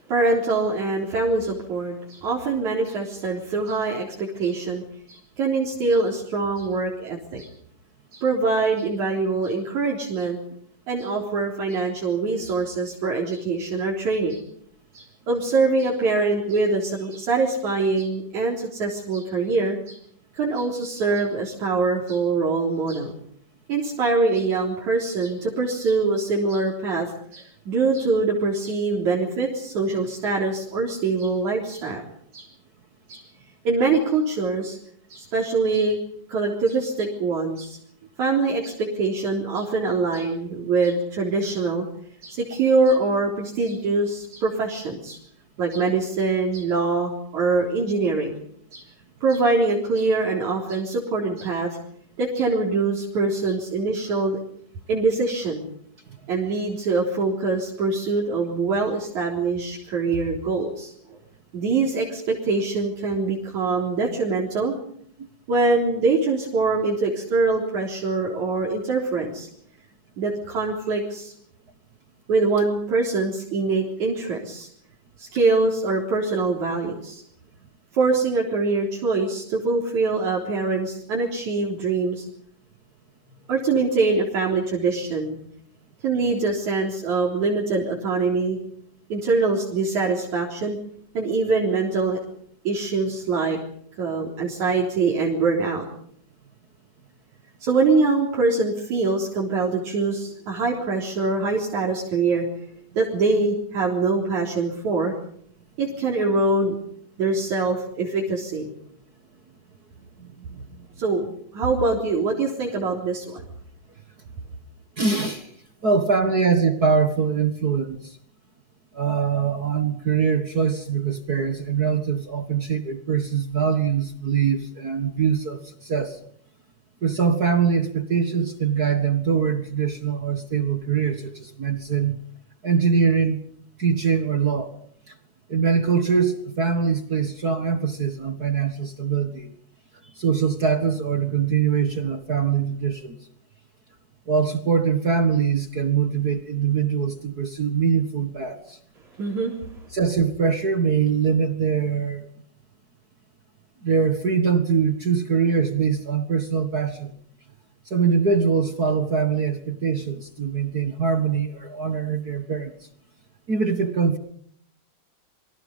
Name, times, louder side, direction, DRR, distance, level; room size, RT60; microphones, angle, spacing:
voice 1, 0.1-4.8 5.1-7.5 8.1-10.4 10.9-14.4 14.9-20.0 20.4-23.1 23.7-27.1 27.3-32.0 32.3-32.5 33.1-33.2 33.6-34.8 35.1-36.0 36.3-37.8 38.2-41.9 42.2-45.2 45.6-48.4 48.7-48.8 49.2-51.8 52.2-54.4 54.9-55.6 56.3-60.9 61.5-64.7 65.5-69.5 70.2-71.3 72.3-74.7 75.2-77.2 77.9-82.2 83.5-85.4 86.0-88.6 89.1-90.8 91.1-92.2 92.6-93.6 94.0-95.9 97.6-102.5 103.0-105.1 105.8-106.8 107.2-108.7 111.0-111.3 111.5-113.4 149.2-149.5, right 3 dB, 65° right, -2 dB, 5.1 m, -23 dB
voice 2, 110.2-110.7 115.0-115.5 115.8-118.2 118.9-126.2 127.0-132.2 132.6-133.4 133.8-134.7 135.1-135.2 135.5-139.5 140.1-143.2 144.3-148.8 149.9-152.3 153.8-157.1 157.8-162.7 163.5-164.2, right 6 dB, 40° right, 8 dB, 1.5 m, -23 dB
28.0 x 24.5 x 5.5 m, 0.64 s
omnidirectional pair, 3.7 m